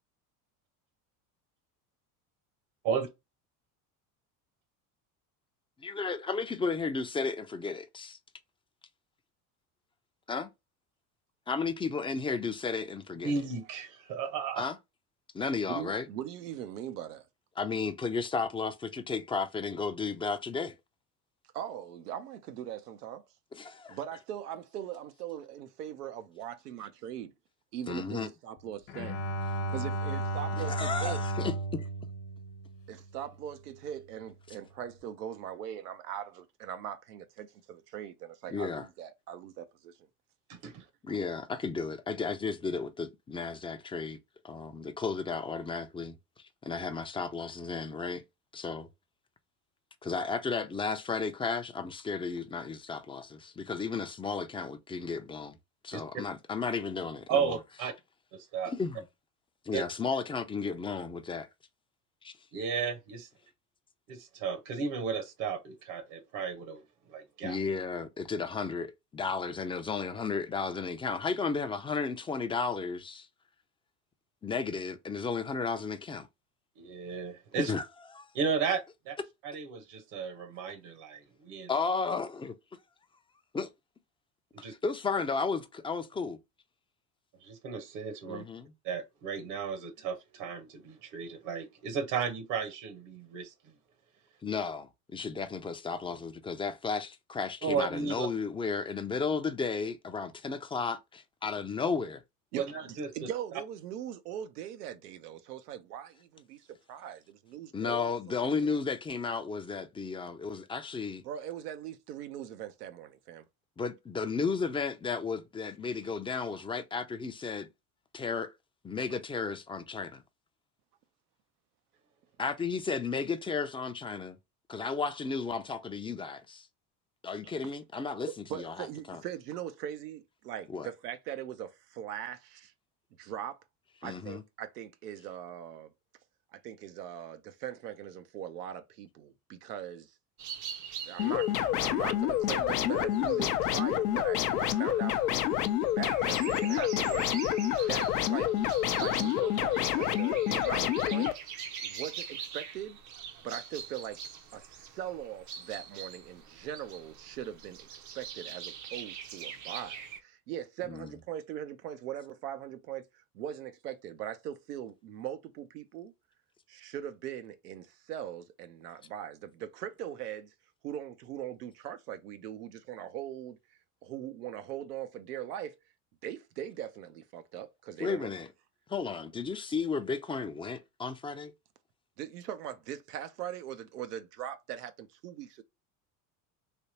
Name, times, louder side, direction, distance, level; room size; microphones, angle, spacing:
voice 1, 5.8-8.2 10.3-10.5 11.5-13.3 14.6-14.8 15.3-16.1 17.6-20.7 23.5-24.0 27.9-28.3 30.7-31.9 38.5-38.9 41.0-44.2 44.4-46.2 46.6-48.2 48.5-48.9 50.0-55.6 55.8-57.6 58.7-59.0 59.7-61.5 62.2-62.3 67.4-73.3 74.4-76.3 77.6-77.8 78.1-78.3 81.7-82.5 83.5-83.7 84.8-86.4 88.3-88.7 94.4-102.2 107.7-111.2 113.8-117.7 118.1-118.5 118.8-120.2 122.4-124.4 124.7-126.7 127.2-129.2 130.7-130.9 134.0-134.4 160.9-161.1 178.0-178.5 178.9-181.5, left 4 dB, 10° left, 0.4 m, -33 dB
voice 2, 13.2-14.7 40.5-40.8 55.9-56.0 57.3-57.9 58.3-58.7 59.7-59.8 62.5-63.3 64.1-66.8 67.1-67.6 76.8-77.7 78.3-79.2 79.4-81.7 84.5-84.7 87.4-88.4 88.8-93.5 97.6-98.3 102.5-103.1, right 6 dB, 65° right, 1.1 m, -34 dB
voice 3, 15.7-17.2 21.5-23.2 23.9-27.3 27.7-29.2 29.7-31.2 32.9-39.9 102.5-108.1 108.4-108.7 111.2-113.4 116.3-116.6 127.4-127.5 128.5-132.7 133.2-133.6 134.0-135.9 136.5-140.1 141.1-145.5 145.9-147.3 147.9-148.5 148.8-151.4 151.8-153.0 153.4-154.2 154.5-163.1 163.3-166.1 166.7-170.5 170.8-173.6 174.0-175.8 176.2-178.3 182.2-185.6, right 10 dB, 90° right, 0.6 m, -40 dB
Bowed string instrument, 28.9-33.4, right 1 dB, 55° left, 1.1 m, -34 dB
sound 1, 140.4-160.2, right 7 dB, 40° right, 0.6 m, -44 dB
sound 2, 141.2-151.3, left 12 dB, 85° left, 0.6 m, -28 dB
3.4 x 2.8 x 2.8 m
hypercardioid pair, 85°, 45 cm